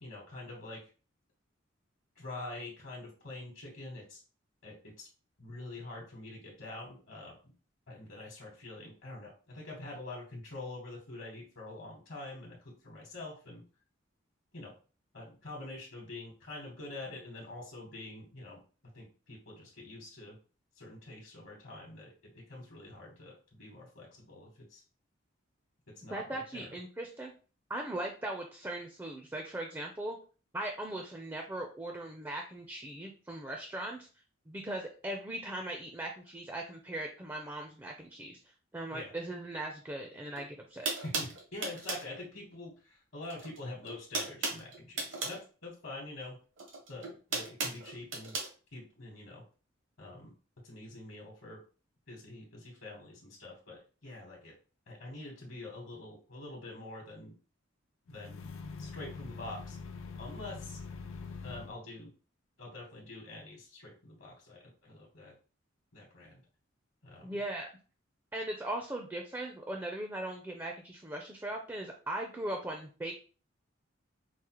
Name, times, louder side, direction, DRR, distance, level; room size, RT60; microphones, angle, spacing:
voice 1, 0.0-0.9 2.1-4.2 4.6-5.1 5.4-7.3 7.9-13.6 14.5-14.7 15.1-18.6 18.9-20.4 20.7-24.8 25.9-26.8 38.9-39.1 40.8-46.4 46.9-48.4 48.7-49.4 50.0-50.3 50.6-51.6 52.1-54.5 54.9-57.3 58.1-58.5 58.8-59.8 60.2-60.8 61.4-62.1 62.6-65.3 65.9-66.4 67.0-67.4, left 2 dB, 65° left, -3 dB, 1.1 m, -46 dB
voice 2, 26.1-27.3 27.7-30.2 30.5-34.1 34.5-38.4 38.7-40.9 67.2-67.7 68.3-73.1, right 1 dB, 15° right, 2 dB, 0.4 m, -39 dB
sound 1, 40.3-40.4 40.8-42.1 43.3-43.6 43.8-45.4 46.6-48.5, right 3 dB, 75° right, 0.9 m, -36 dB
sound 2, 58.1-61.7, left 4 dB, 85° left, 0.5 m, -44 dB
4.7 x 2.0 x 2.9 m, 0.37 s
head